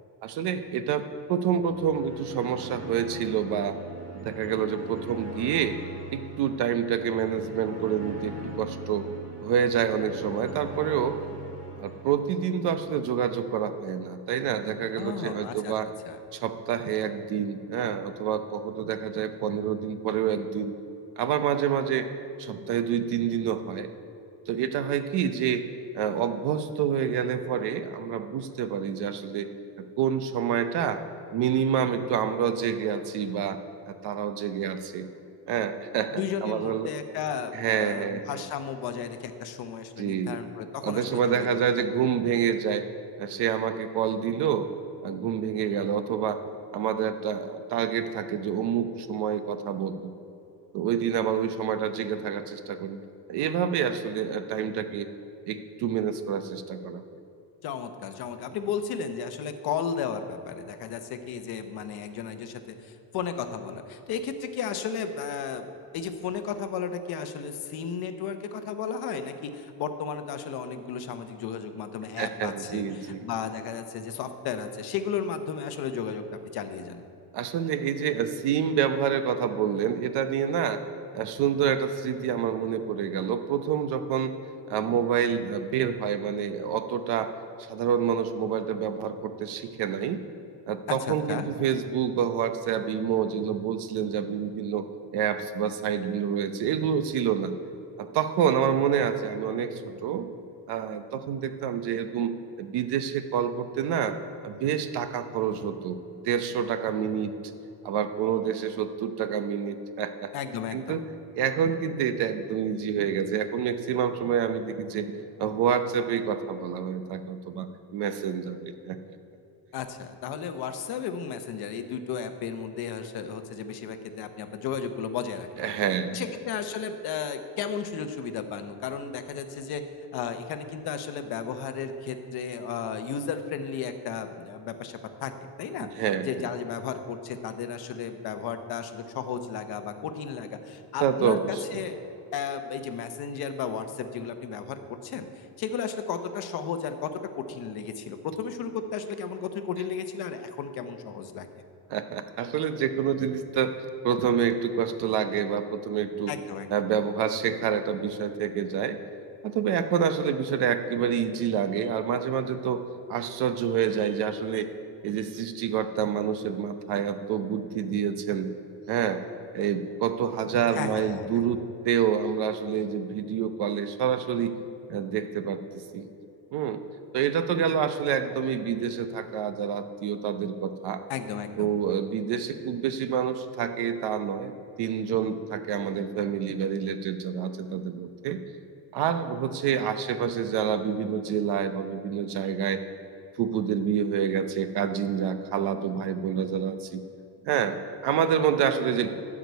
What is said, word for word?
আসলে এটা ১ম, ১ম একটু সমস্যা হয়েছিল বা দেখা গেল যে ১ম গিয়ে একটু টাইমটাকে ম্যানেজমেন্ট করে নিতে একটু কষ্ট হয়ে যায় অনেক সময়। তারপরেও আ প্রতিদিন তো আসলে যোগাযোগ করা হয় না। তাই না? দেখা ও গেল যে আচ্ছা, হয়তোবা আচ্ছা। সপ্তাহে এক দিন, হ্যাঁ? অথবা কখনো দেখা যায় পনেরো দিন পরেও এক দিন। আবার মাঝে, মাঝে সপ্তাহে দুই তিন দিনও হয়। তো এটা হয় কি যে আ অভ্যস্ত হয়ে গেলে পরে আমরা বুঝতে পারি যে আসলে কোন সময়টা মিনিমাম একটু আমরাও জেগে আছি বা আ তারাও জেগে আছে। হ্যাঁ? দুই জনের আবার হলো মধ্যে একটা আ হ্যাঁ, হ্যাঁ, হ্যাঁ। ভারসাম্য বজায় রেখে একটা সময় আসলে জি, নির্ধারণ জি। করে তখন অনেক আসলে সময় দেখা যোগাযোগ যায় যে করা। ঘুম ভেঙে যায়। আ সে আমাকে কল দিল, আ ঘুম ভেঙে গেল। অথবা আমাদের একটা টার্গেট থাকে যে অমুক সময়ে কথা বলব। তো ঐদিন আবার ওই সময়টা জেগে থাকার চেষ্টা করি। এভাবে আসলে আ টাইমটাকে একটু ম্যানেজ করার চেষ্টা করা হয়। চমৎকার, চমৎকার। আপনি বলছিলেন যে আসলে কল দেওয়ার ব্যাপারে। দেখা যাচ্ছে কি যে মানে একজন আরেকজনের সাথে ফোনে কথা বলা। তো এক্ষেত্রে কি আসলে আ এই যে ফোনে কথা বলাটা কি আসলে সিম নেটওয়ার্কে কথা বলা হয়? নাকি বর্তমানে তো আসলে অনেকগুলো সামাজিক যোগাযোগ মাধ্যমে অ্যাপ আছে জি, জি। বা দেখা যাচ্ছে যে সফটওয়্যার আছে সেগুলোর মাধ্যমে আসলে যোগাযোগটা আপনি চালিয়ে যান? আসলে এই যে আ সিম ব্যবহারের কথা বললেন, এটা নিয়ে না আ সুন্দর একটা স্মৃতি আমার মনে পড়ে গেল। ১ম যখন আ মোবাইল আ বের হয় মানে অতটা সাধারণ মানুষ মোবাইলটা ব্যবহার করতে শিখে নাই। আ আচ্ছা, তখন আচ্ছা। কিন্তু Facebook বা WhatsApp, ইমো যেগুলো বলছিলেন যে আপনি বিভিন্ন অ্যাপস বা সাইট গুলো রয়েছে, এগুলো ছিল না। আ তখন আমার মনে আছে আমি অনেক ছোট। আ তখন দেখতাম যে এরকম বিদেশে কল করতে না আ বেশ টাকা খরচ হতো। ৳দেড়শ মিনিট, আবার কোন দেশে ৳সত্তর মিনিট। একদম, কিন্তু একদম। এখন কিন্তু এটা একদম ইজি হয়ে গেছে। এখন মেক্সিমাম সময় আমি দেখি যে আ WhatsApp এই কথা বলা হয়ে থাকে অথবা Messenger এ। আচ্ছা, তাহলে WhatsApp এবং Messenger এই দুই টো অ্যাপের মধ্যে হস হচ্ছে যে বেশিরভাগ ক্ষেত্রে আপনি আপনার যোগাযোগগুলো বজায় রাখেন। হ্যাঁ, সেক্ষেত্রে আসলে আ কেমন সুযোগ সুবিধা পান? কারণ দেখা যাচ্ছে যে আ এখানে কিন্তু আসলে ব্যবহারের ক্ষেত্রে আ ইউজার ফ্রেন্ডলি একটা আ ব্যাপার-স্যাপার থাকে, তাই না? হ্যাঁ, যে হ্যাঁ। যারা যে ব্যবহার করছে তাদের আসলে ব্যবহারটা আসলে সহজ লাগা বা কঠিন লাগা। তা তো আপনার কাছে অবশ্যই। অ্যা এই যে Messenger বা WhatsApp যেগুলো আপনি ব্যবহার করছেন সেগুলো আসলে কতটা সহজ আর কতটা কঠিন লেগেছিল? প্রথম এ শুরু করতে আসলে কেমন কঠিন কঠিন লেগেছিল আর এখন কেমন সহজ লাগে? আসলে যেকোনো জিনিস তো ১ম এ একটু কষ্ট লাগে বা ১ম এ একটু একদম, আ একদম। ব্যবহার শেখার একটা বিষয় থেকে যায়। আ তবে এখন আসলে বিষয়টা এক্কেবারে ইজি লাগে। আর মাঝে, মাঝে তো আশ্চর্য হয়ে যায় যে আসলে এই যে সৃষ্টিকর্তা মানুষের মাথায় এত বুদ্ধি দিয়েছেন, হ্যাঁ? এই কত হাজার হ্যাঁ, হ্যাঁ, মাইল হ্যাঁ, হ্যাঁ। দূরত্বেও আমরা আসলে এই যে ভিডিও কলে সরাসরি আ দেখতে পারতেছি। হুম? তো এটা তো গেল আসলে একদমই বিদেশে থাকা যারা আত্মীয় তাদের কথা। একদম, তো একদম। আ বিদেশে খুব বেশি মানুষ থাকে তা নয়। তিন জন থাকে আমাদের ফ্যামিলি বা রিলেটেড যারা আছে তাদের মধ্যে। আর হচ্ছে আশেপাশে যারা বিভিন্ন জেলায় বা বিভিন্ন জায়গায় ফুপুদের বিয়ে হয়ে গেছে, কাজিনরা, খালাতো ভাই-বোনরা যারা আছি, হ্যাঁ? আমাদের মধ্যে আসলে যে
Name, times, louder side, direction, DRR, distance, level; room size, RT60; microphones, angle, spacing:
voice 1, 0.2-1.0 1.3-3.7 4.1-5.8 6.1-9.1 9.4-11.2 11.8-15.9 16.3-20.7 21.2-22.1 22.4-23.9 24.5-25.6 25.9-29.5 29.8-31.0 31.3-33.6 33.9-35.1 35.5-36.9 37.5-38.4 40.0-40.4 40.8-42.9 43.2-44.7 45.0-46.4 46.7-50.1 50.7-53.0 53.3-55.1 55.5-57.0 72.2-73.2 77.3-80.8 81.1-84.3 84.7-87.3 87.6-90.2 90.7-97.5 98.0-100.3 100.7-104.2 104.4-106.0 106.2-107.3 107.8-110.3 110.7-111.0 111.3-115.1 115.4-119.0 125.6-126.3 136.0-136.4 141.0-141.5 151.9-153.7 154.0-156.3 156.7-159.0 159.4-164.7 165.0-168.5 168.9-169.2 169.5-174.5 174.9-176.1 176.5-176.8 177.1-181.0 181.6-188.4 188.9-192.9 193.4-197.0 197.4-199.1, right 8 dB, 65° right, 10 dB, 0.8 m, -27 dB
sound 1, 1.6-12.9, right 1 dB, 35° right, 2.9 m, -41 dB
voice 2, 14.9-15.7 16.0-16.2 36.1-41.8 57.6-65.7 65.9-76.2 76.5-77.0 90.9-91.5 110.3-111.0 119.7-125.6 126.1-129.8 130.1-142.0 142.3-151.5 156.3-156.7 170.7-171.5 181.1-181.7, left 7 dB, 60° left, 8 dB, 0.9 m, -34 dB
12.5 x 4.9 x 8.1 m, 2.8 s
cardioid pair, 150°, 43 cm